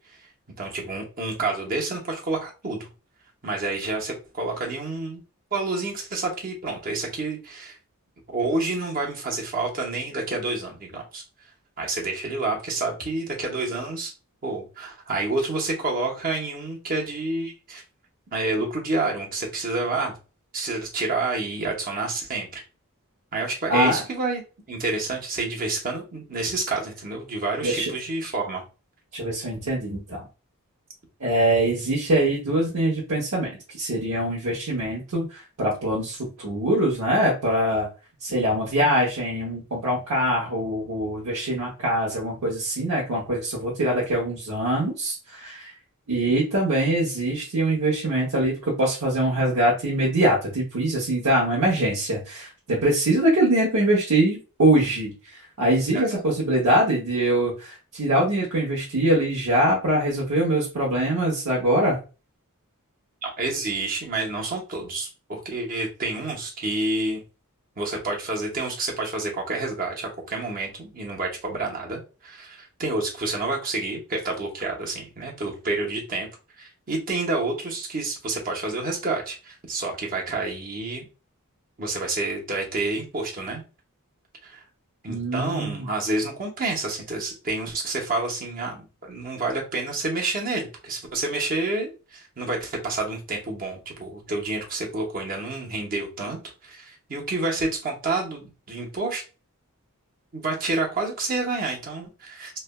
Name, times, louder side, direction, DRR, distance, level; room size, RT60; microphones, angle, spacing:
voice 1, 0.6-2.9 3.4-5.2 5.5-7.8 8.3-11.2 11.8-14.1 14.4-17.8 18.3-20.2 20.5-22.6 23.3-24.4 24.7-28.6 55.9-56.2 63.2-67.2 67.8-76.3 76.6-81.1 81.8-83.6 84.4-84.6 85.0-99.2 100.3-102.6, right 2 dB, 40° right, -1 dB, 0.8 m, -29 dB
voice 2, 29.1-30.3 31.2-33.5 33.8-37.9 38.2-45.7 46.1-62.0 85.1-85.9, right 1 dB, 90° right, -5 dB, 0.9 m, -23 dB
3.2 x 2.1 x 2.2 m, 0.32 s
head